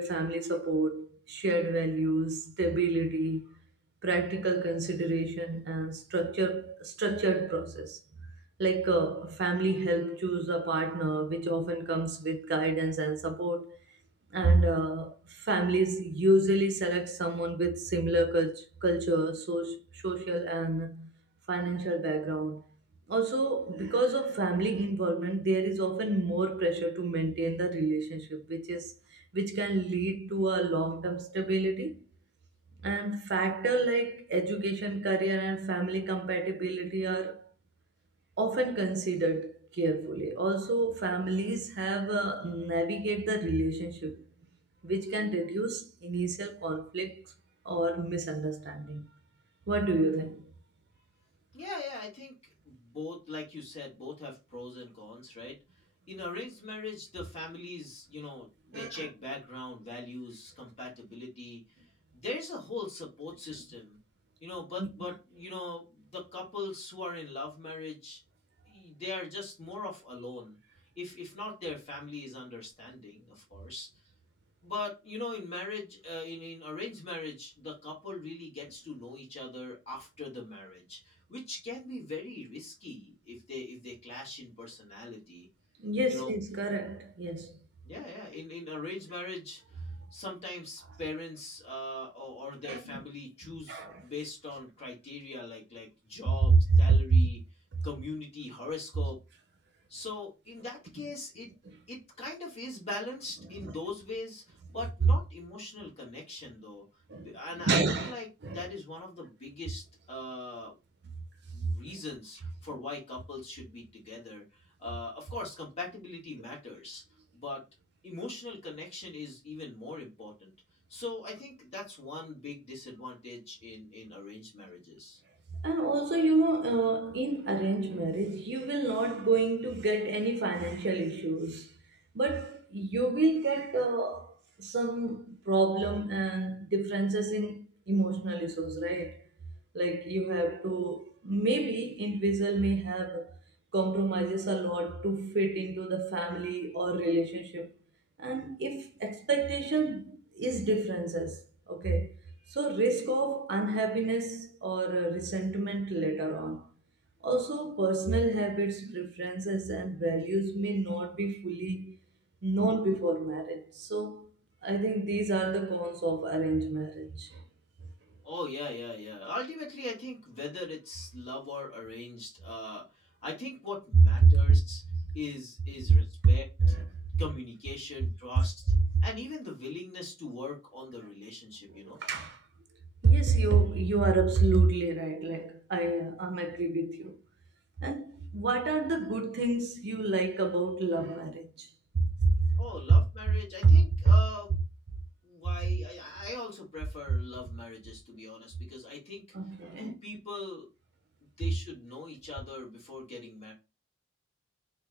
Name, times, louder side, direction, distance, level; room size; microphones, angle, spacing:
voice 1, 0.0-3.5 4.0-8.0 8.6-13.8 14.3-21.1 21.5-22.6 23.1-32.0 32.8-37.5 38.4-44.2 44.8-47.2 47.6-49.1 49.7-50.5 58.7-59.1 64.8-64.9 85.8-87.6 92.6-93.0 93.7-94.0 96.5-97.2 101.7-101.8 103.6-103.7 107.1-108.1 108.4-108.6 125.6-131.7 132.1-139.2 139.7-143.3 143.7-147.7 148.2-152.1 152.5-156.7 157.2-162.0 162.4-164.3 164.6-167.4 174.2-174.4 175.9-176.3 176.7-176.8 181.8-182.4 183.0-187.2 187.8-191.7 191.9-192.6 193.6-193.8 199.3-199.9, right 3 dB, 60° right, 0.5 m, -29 dB
voice 2, 51.5-52.3 52.6-55.6 56.1-61.6 62.1-64.0 64.4-68.2 68.7-70.6 71.0-73.9 74.6-85.5 86.1-86.3 87.8-89.6 90.1-97.4 97.8-99.2 99.9-101.5 101.9-106.8 107.2-108.3 108.5-110.7 111.5-114.4 114.8-117.0 117.3-117.6 118.0-120.5 120.9-125.2 168.2-174.8 175.1-176.4 177.2-178.7 179.0-182.0 192.6-194.6 195.2-199.2 199.8-200.7 201.4-203.5, left 2 dB, 35° left, 1.5 m, -41 dB
3.3 x 2.2 x 3.3 m
head